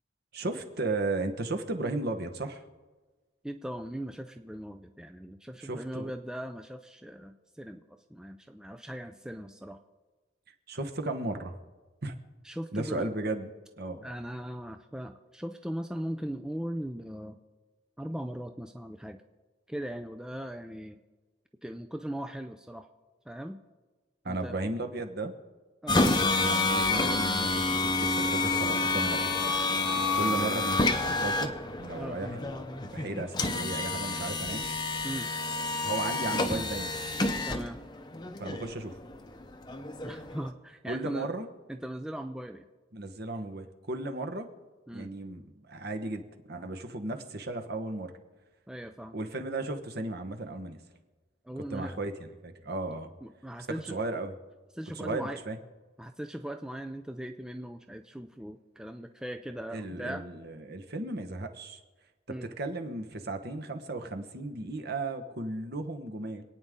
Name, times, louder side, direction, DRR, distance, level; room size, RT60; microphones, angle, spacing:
voice 1, 0.3-2.6 5.6-6.1 10.7-11.6 12.0-12.2 12.7-13.5 13.8-14.1 24.2-25.3 26.4-29.2 30.1-32.6 32.9-34.7 35.8-36.9 38.4-38.9 40.9-41.5 42.9-44.5 44.9-46.2 46.5-48.1 49.1-50.8 51.7-53.1 53.7-54.3 54.9-55.6 59.7-61.8 62.4-66.4, right 2 dB, 55° right, 6 dB, 1.2 m, -35 dB
voice 2, 3.4-9.8 12.4-13.1 14.0-17.4 18.0-19.2 19.7-21.0 21.6-22.9 23.3-23.6 24.3-24.6 25.8-26.1 29.9-30.5 32.0-32.2 35.0-35.3 37.5-37.8 40.0-41.3 41.7-42.7 44.9-45.1 48.7-49.2 51.4-52.0 53.2-54.0 54.7-55.4 56.0-60.2 62.3-62.5, right 1 dB, 5° right, 6 dB, 0.4 m, -39 dB
sound 1, 25.9-40.5, left 2 dB, 20° left, 0.7 m, -29 dB
26.5 x 9.3 x 3.7 m, 1.3 s
head